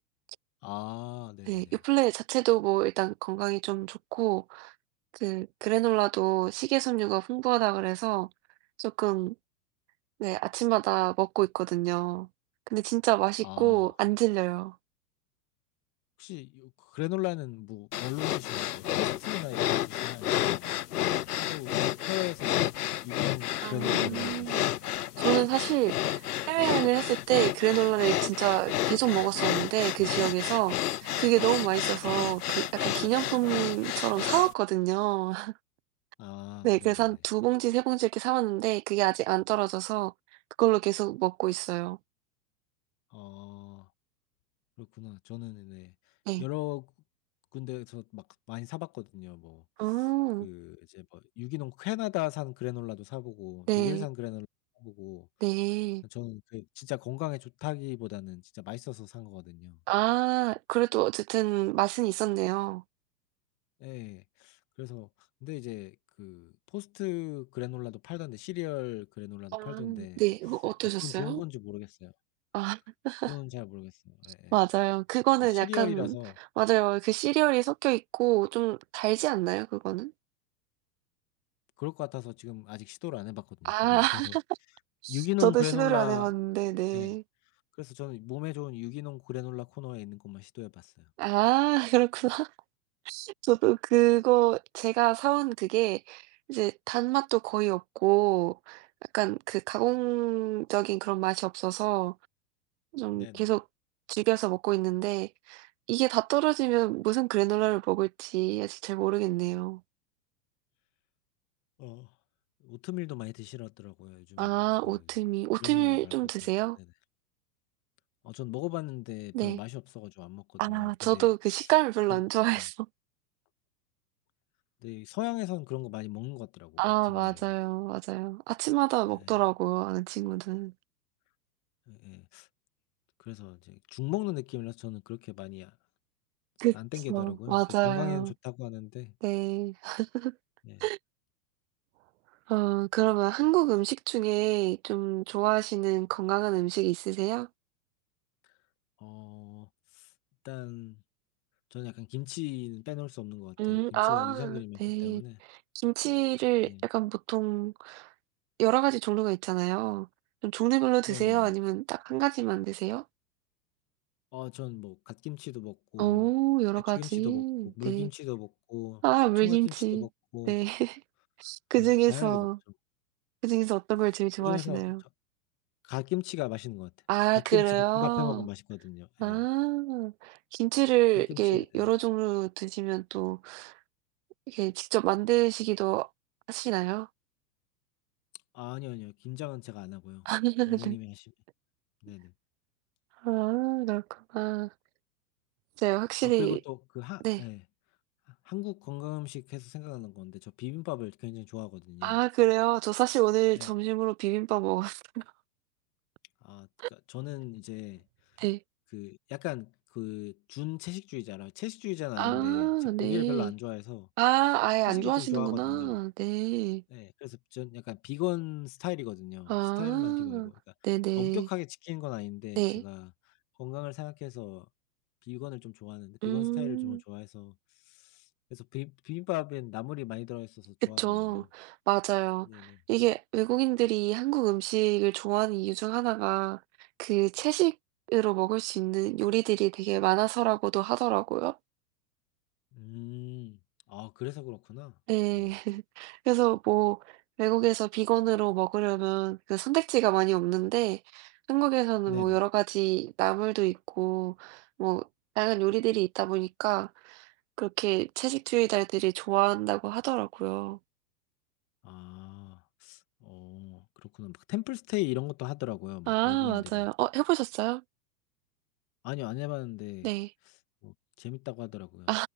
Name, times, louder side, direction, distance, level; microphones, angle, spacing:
voice 1, 0.6-1.7 13.4-13.9 16.2-20.8 21.4-22.7 23.0-24.8 32.1-32.3 36.2-36.9 43.1-43.9 44.8-45.9 46.4-46.9 47.5-50.1 50.4-54.5 54.8-55.3 56.1-59.8 63.8-65.1 65.4-70.2 71.0-72.1 73.2-74.0 74.2-74.5 75.4-76.3 81.8-84.3 85.1-86.3 86.9-87.1 87.8-90.9 103.1-103.5 111.8-112.1 112.6-114.5 114.8-115.0 115.6-116.1 116.4-116.5 116.8-116.9 118.2-121.3 122.1-122.2 122.6-122.7 124.8-126.8 127.1-127.4 129.2-129.3 131.9-132.5 133.2-135.8 136.7-139.1 140.6-140.8 149.0-149.7 149.9-150.1 150.4-151.0 151.7-155.4 156.7-156.8 161.1-161.5 164.3-166.3 166.9-169.0 169.4-170.5 171.8-172.5 174.4-175.1 175.8-176.9 177.3-179.4 181.2-181.9 188.5-190.3 190.7-191.2 192.0-192.3 196.2-197.6 198.3-202.2 203.5-203.7 206.4-208.0 208.9-214.1 214.9-215.9 216.9-220.5 221.2-223.1 223.6-224.7 225.2-227.5 227.9-231.5 232.5-232.8 242.7-243.6 243.9-244.9 245.4-245.5 252.1-252.4 261.8-266.9 269.0-270.1 270.5-270.6 270.8-272.1, left 22 dB, 35° left, 1.8 m, -38 dB
voice 2, 1.5-4.7 5.2-8.3 8.8-9.3 10.2-12.3 12.7-14.7 23.6-24.7 25.2-26.2 26.5-30.8 31.2-35.5 36.6-40.1 40.6-42.0 46.3-46.4 49.8-50.5 53.7-54.1 55.4-56.0 59.9-62.8 69.5-71.4 72.5-72.8 73.0-73.3 74.5-76.1 76.6-80.1 83.6-84.4 85.0-87.2 91.2-92.5 93.1-96.2 96.5-98.9 99.1-102.1 102.9-103.6 104.1-109.8 114.4-116.8 119.3-119.6 120.6-122.7 126.8-130.7 136.6-136.8 137.1-138.3 139.2-140.3 140.8-141.0 142.5-147.5 153.6-155.2 155.5-158.1 158.6-160.1 160.4-163.0 166.0-168.1 169.0-170.1 170.5-171.0 171.4-172.6 173.4-175.0 177.1-178.5 179.2-183.7 184.5-186.1 186.5-187.1 190.2-191.0 193.2-194.7 195.8-196.6 197.2-197.4 202.0-205.2 208.4-208.6 212.2-213.5 214.2-216.8 219.5-220.5 220.8-221.5 222.6-222.8 226.2-227.0 231.0-236.6 237.0-237.7 238.1-241.6 245.1-247.0 247.4-255.1 255.4-257.2 257.6-260.8 266.1-267.8 270.0-270.3 272.1-272.3, right 21 dB, 45° right, 1.0 m, -27 dB
sound 1, 17.9-34.5, left 13 dB, 65° left, 0.9 m, -31 dB
figure-of-eight pair, 100°, 50 cm